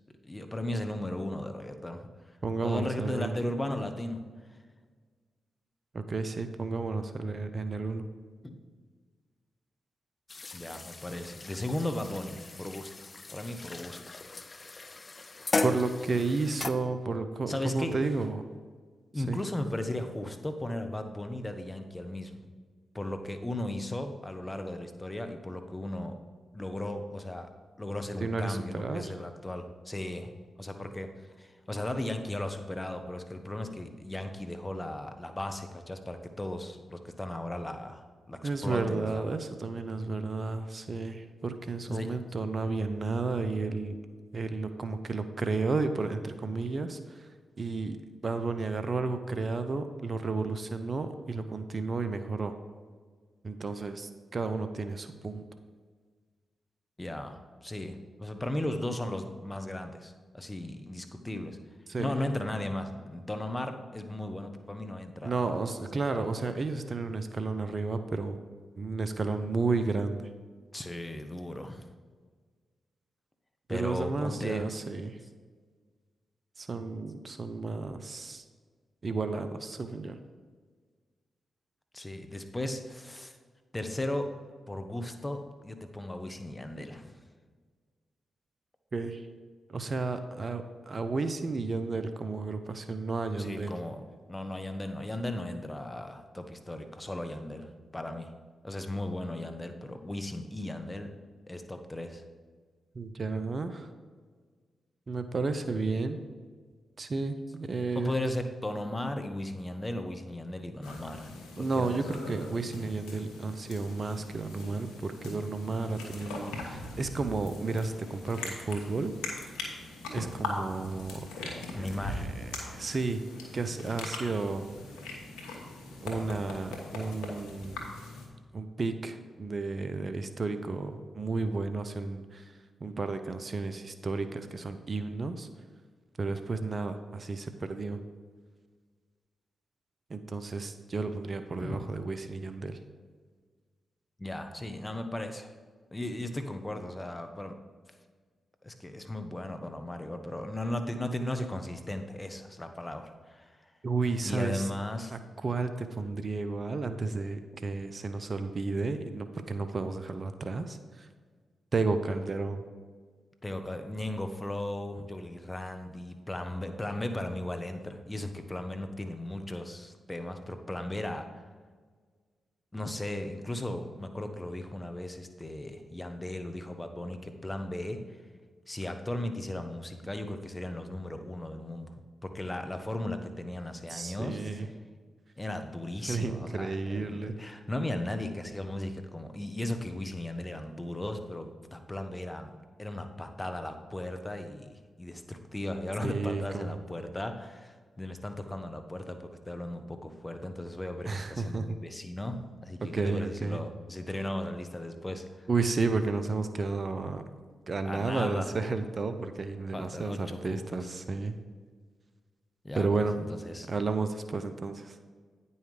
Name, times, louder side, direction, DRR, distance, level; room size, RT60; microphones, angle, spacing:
voice 1, 0.2-2.0 2.6-4.2 4.5-4.6 8.4-8.6 10.5-14.2 17.5-18.0 19.1-22.5 22.9-26.1 26.5-27.5 27.8-30.3 30.6-39.2 41.9-42.1 57.0-61.6 62.0-65.3 65.8-66.2 70.7-71.9 73.7-74.6 81.9-83.4 83.7-84.3 84.7-87.2 93.4-94.0 94.3-98.3 98.6-101.1 101.5-102.2 107.9-112.0 121.7-122.3 141.6-141.8 144.2-145.5 145.9-147.5 148.6-153.6 154.2-155.1 163.4-171.5 172.7-178.2 178.7-181.9 182.2-184.6 185.4-192.5 192.8-205.5 207.8-208.5 209.7-210.9 212.6-212.9 213.2-213.7, left 1 dB, 20° left, 6 dB, 1.1 m, -36 dB
voice 2, 2.4-3.4 5.9-8.1 15.6-18.4 19.1-19.4 28.2-29.1 38.4-44.0 44.3-47.3 47.6-48.0 48.2-52.5 53.4-55.4 61.9-62.1 65.2-68.4 68.8-70.3 73.7-75.2 76.6-78.4 79.0-80.2 88.9-89.3 89.7-93.7 102.9-103.9 105.1-106.2 107.0-108.2 111.6-119.1 120.1-121.2 121.9-123.2 123.5-124.6 126.0-127.8 128.5-132.5 132.8-135.5 136.2-138.0 140.1-142.8 153.8-154.7 155.1-161.1 161.7-162.6 183.9-184.7 186.1-187.3 196.0-196.8 201.1-201.7 202.9-203.6 205.5-207.2 207.7-211.3 212.7-213.1 213.7-215.0, right 3 dB, 50° right, 9 dB, 0.7 m, -32 dB
Washing Dishes, 10.3-16.7, left 3 dB, 40° left, 0.5 m, -37 dB
sound 1, 110.8-128.3, left 2 dB, 90° left, 1.2 m, -41 dB
9.1 x 5.6 x 4.9 m, 1.5 s
supercardioid pair, 40°, 0 cm